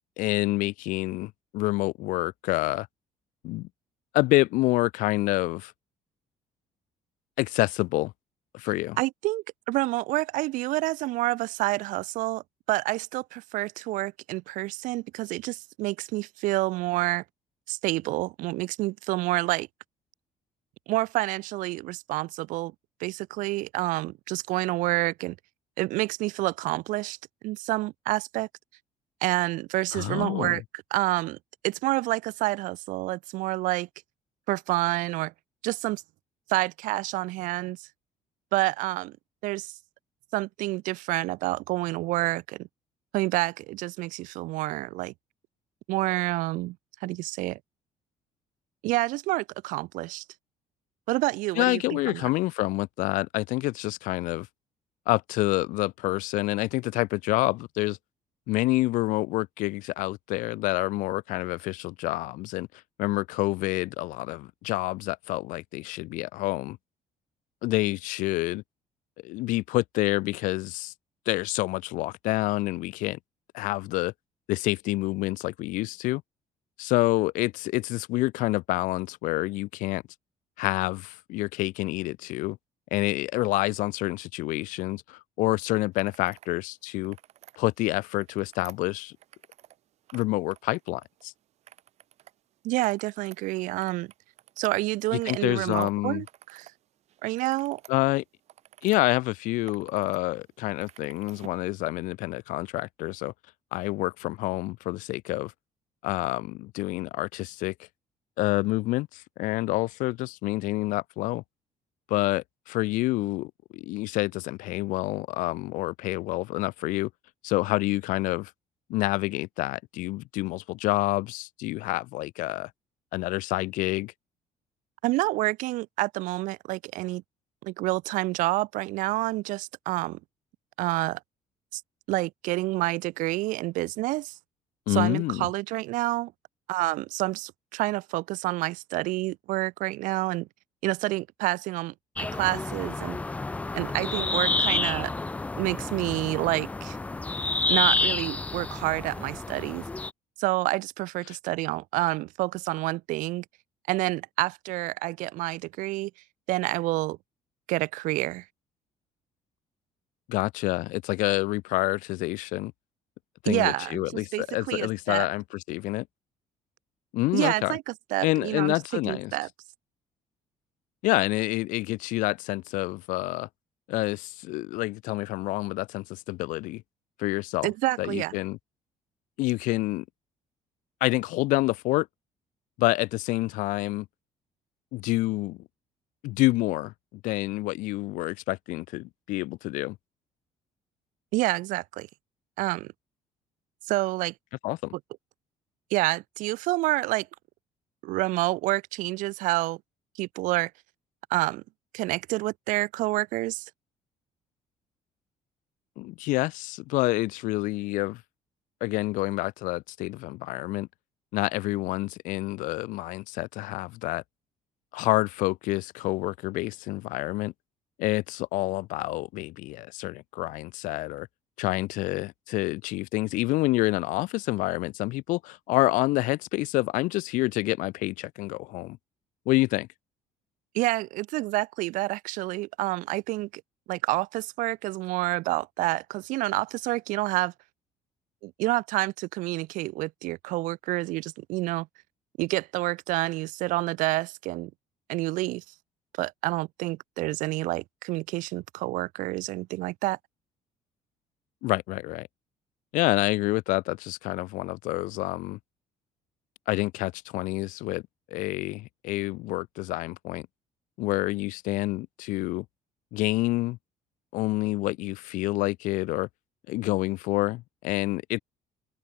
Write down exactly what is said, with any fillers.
in making remote work uh, a bit more kind of accessible for you? I think remote work, I view it as a more of a side hustle, but I still prefer to work in person because it just makes me feel more stable, mo- makes me feel more like more financially responsible, basically. Um, just going to work and it makes me feel accomplished in some aspect. And versus remote work, Oh, um, it's more of like a side hustle. It's more like for fun or just some s- side cash on hand. But, um, there's something different about going to work and coming back. It just makes you feel more like more, um, how do you say it? Yeah, just more ac accomplished. What about you? What yeah, do I you get think where you're on that? coming from with that. I think it's just kind of up to the person, and I think the type of job. There's many remote work gigs out there that are more kind of official jobs, and remember COVID, a lot of jobs that felt like they should be at home. They should be put there because there's so much lockdown and we can't have the the safety movements like we used to. So it's it's this weird kind of balance where you can't have your cake and eat it too. And it relies on certain situations or certain benefactors to put the effort to establish remote work pipelines. Yeah, I definitely agree. Um, so are you Do you doing think any there's remote work um right now? uh yeah, I have a few uh kind of things. One is I'm an independent contractor, so I work from home for the sake of um doing artistic uh movements and also just maintaining that flow. But for you, you said it doesn't pay well, um, or pay well enough for you. So how do you kind of navigate that? Do you do multiple jobs? Do you have like a another side gig? I'm not working at the moment like any like real-time job right now. I'm just, um, uh s- like getting my degree in business. So I'm in Mm. college right now. Um, so I'm just trying to focus on my study work right now and you know studying passing on classes and and I think work kind of makes me like not really work hard at my studies. So I just prefer to study on um focus on one thing and then after I get my degree, then I will get a career. Gotcha. It's like a reprioritization thing with Yeah, you, at just least as basically at a least that step. I'm perceiving it. Mm, Yeah, it's okay. like a step, And you know, and I'm just that's a taking nice. steps. Yeah, and it it it gets you that sense of, uh, uh, s like, tell me if I'm wrong, but that sense of stability for yourself that Exactly, you yeah. can you can, I think, hold down the fort, but at the same time, do do more than what you were expecting to be able to do. Yeah, exactly. Um, so, like, That's awesome. w yeah, do you feel more like remote work changes how people are, um, connected with their coworkers? Yes, but it's really of again, going back to that state of environment, not everyone's in the mindset to have that hard focus coworker based environment. It's all about maybe a certain grind set or trying to to achieve things. Even when you're in an office environment, some people are on the headspace of I'm just here to get my paycheck and go home. What do you think? Yeah, it's exactly that actually. Um, I think, like, office work is more about that because you know, in office work, you don't have you don't have time to communicate with your coworkers. You just, you know, you get the work done, you sit on the desk and and you leave. But I don't think there's any like communication with coworkers or anything like that. Right, right, right. Yeah, and I agree with that. That's just kind of one of those um I didn't catch twenties with a a work design point where you stand to gain only what you feel like it or going for, and it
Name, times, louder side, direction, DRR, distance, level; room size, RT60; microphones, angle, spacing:
voice 1, 0.2-2.9 3.4-3.7 4.1-5.7 7.4-8.1 8.5-9.0 29.9-30.6 51.6-54.5 55.1-58.0 58.5-62.7 63.0-66.8 67.6-68.6 69.2-70.9 71.3-73.2 73.5-74.1 74.5-76.2 76.8-80.0 80.6-82.6 82.9-87.2 87.6-89.1 90.1-91.3 95.2-96.2 97.9-98.2 98.8-103.3 103.7-105.5 106.0-107.7 108.4-111.4 112.1-117.1 117.4-118.5 118.9-122.7 123.1-124.1 134.9-135.5 151.3-151.4 160.3-162.7 163.4-166.1 167.1-167.8 168.2-169.3 171.0-173.5 173.9-176.8 177.2-177.7 178.0-178.6 179.4-180.0 181.0-182.1 182.8-184.1 184.9-185.6 186.2-190.0 194.6-194.9 206.0-208.2 208.8-210.9 211.3-214.2 214.9-217.5 218.0-221.3 221.6-229.0 229.5-229.9 251.6-252.3 252.9-255.6 256.7-258.0 258.3-260.4 261.0-262.6 263.1-263.8 264.3-266.3 266.7-268.4, left 19 dB, 85° left, 0.7 m, -28 dB
voice 2, 9.0-12.4 12.7-17.2 17.7-19.7 20.9-22.7 23.0-25.4 25.8-27.2 27.4-28.5 29.2-30.6 30.9-31.4 31.6-33.9 34.5-35.3 35.6-36.0 36.5-37.8 38.5-39.1 39.4-39.7 40.3-42.7 43.1-45.1 45.9-46.8 47.0-47.6 48.8-50.2 51.1-52.3 92.6-94.1 94.6-96.7 97.2-97.8 125.0-127.2 127.6-130.2 130.8-131.2 131.7-131.8 132.1-134.4 134.9-136.3 136.7-140.5 140.8-143.2 143.7-145.1 145.6-147.0 147.7-149.8 150.4-153.4 153.9-156.1 156.5-157.2 157.7-158.4 163.5-165.3 167.3-168.7 169.1-169.5 177.6-178.4 191.3-192.1 192.6-192.9 193.9-194.3 195.9-197.3 198.0-199.8 200.2-200.7 201.3-201.6 201.9-203.7 230.7-233.5 233.9-237.5 238.4-241.9 242.4-244.7 245.1-245.6 246.2-250.2, right 19 dB, 90° right, 0.8 m, -28 dB
sound 1, 85.9-86.5 86.9-87.6 88.1-89.8 90.0-91.3 91.7-92.3 92.7-96.8 97.1-99.0 99.4-100.2 100.5-101.6, right 12 dB, 55° right, 6.5 m, -52 dB
birds voices afternoon, 142.2-150.1, left 3 dB, 10° left, 0.7 m, -29 dB
open air
cardioid pair, 160°, 13 cm